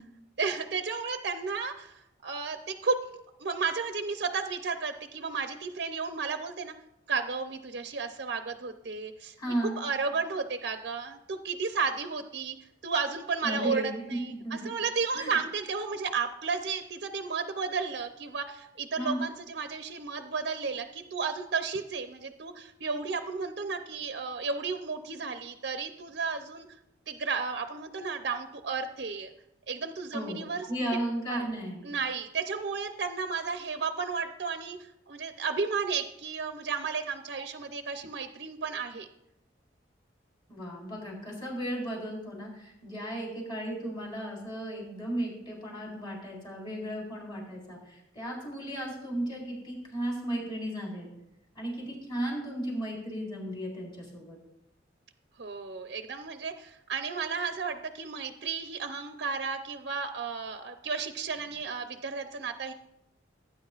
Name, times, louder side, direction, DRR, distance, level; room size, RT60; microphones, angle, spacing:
voice 1, 0.4-3.0 3.4-6.7 7.1-12.6 12.8-26.7 27.1-29.3 29.7-30.7 31.3-31.4 31.8-39.1 55.4-62.7, right 5 dB, 60° right, 7 dB, 0.6 m, -33 dB
voice 2, 9.4-9.8 13.4-14.7 15.1-15.4 18.9-19.2 30.1-31.8 40.5-51.1 51.5-54.4, right 1 dB, 25° left, -3 dB, 4.2 m, -35 dB
18.0 x 9.2 x 2.4 m, 0.84 s
head